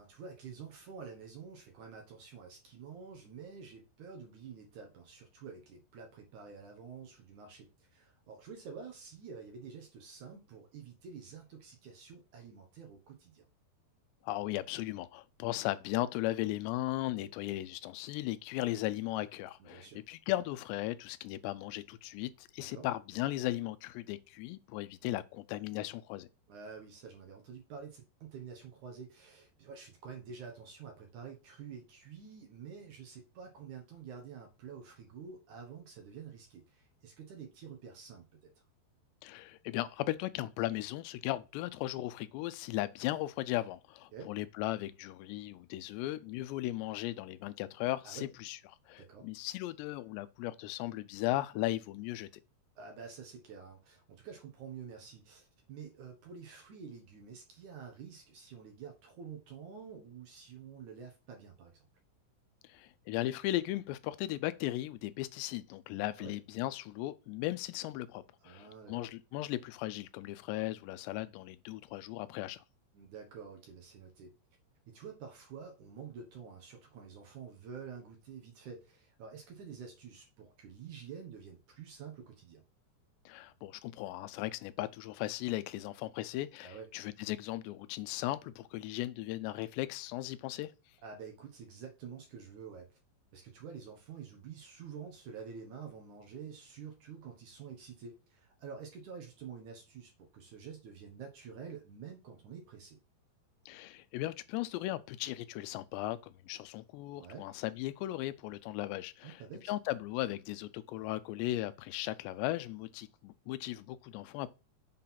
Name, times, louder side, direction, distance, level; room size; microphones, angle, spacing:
voice 1, 0.0-13.5 17.2-17.3 19.6-20.0 22.6-22.9 26.5-38.5 44.1-44.3 48.1-48.3 49.0-49.3 52.8-61.9 66.2-66.3 68.4-69.1 72.9-74.3 74.9-82.6 86.6-86.9 91.0-92.9 93.3-103.0 107.2-107.4 109.2-109.6, right 6 dB, 60° right, 2.3 m, -48 dB
voice 2, 14.2-26.3 39.2-48.6 48.9-52.3 62.7-72.6 83.3-90.7 103.7-114.5, left 16 dB, 85° left, 2.8 m, -37 dB
7.5 x 4.0 x 5.8 m
omnidirectional pair, 4.9 m